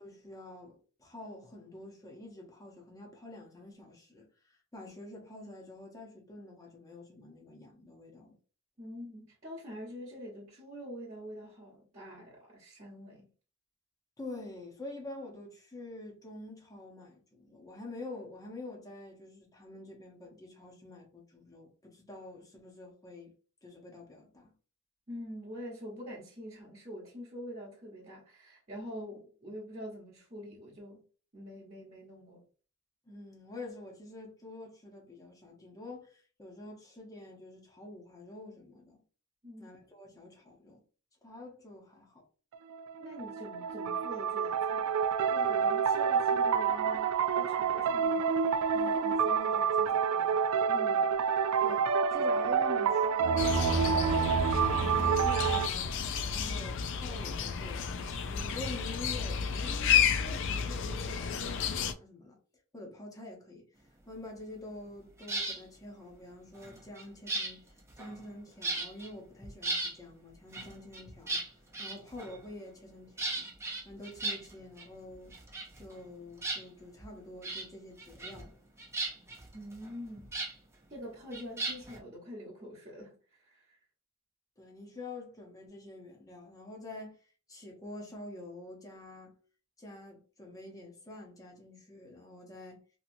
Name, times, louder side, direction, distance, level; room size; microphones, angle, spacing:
voice 1, 0.0-8.4 14.2-23.3 23.6-24.5 33.1-39.0 39.6-40.8 41.2-42.2 45.6-45.7 48.7-50.4 51.6-54.4 54.8-56.0 56.3-57.9 58.2-62.4 62.7-63.6 64.1-67.6 68.0-71.4 71.8-73.5 73.8-75.4 75.8-78.6 84.6-87.2 87.5-89.3 89.8-92.8, left 2 dB, 15° left, 0.9 m, -47 dB
voice 2, 8.8-13.3 25.1-31.0 31.3-32.5 39.4-39.7 43.0-44.9 45.3-48.3 50.7-51.1 79.5-80.4 80.9-83.8, equal, 30° right, 1.1 m, -45 dB
sound 1, 42.7-55.7, right 6 dB, 85° right, 0.3 m, -28 dB
sound 2, 53.4-61.9, left 7 dB, 60° left, 0.4 m, -32 dB
sound 3, 65.2-65.6 66.5-68.3 68.6-69.1 69.4-70.0 70.5-72.5 73.2-74.9 75.1-76.1 76.4-77.1 77.4-77.7 78.0-78.5 78.8-80.5 81.3-82.0, right 2 dB, 15° right, 0.7 m, -37 dB
2.9 x 2.7 x 2.6 m
head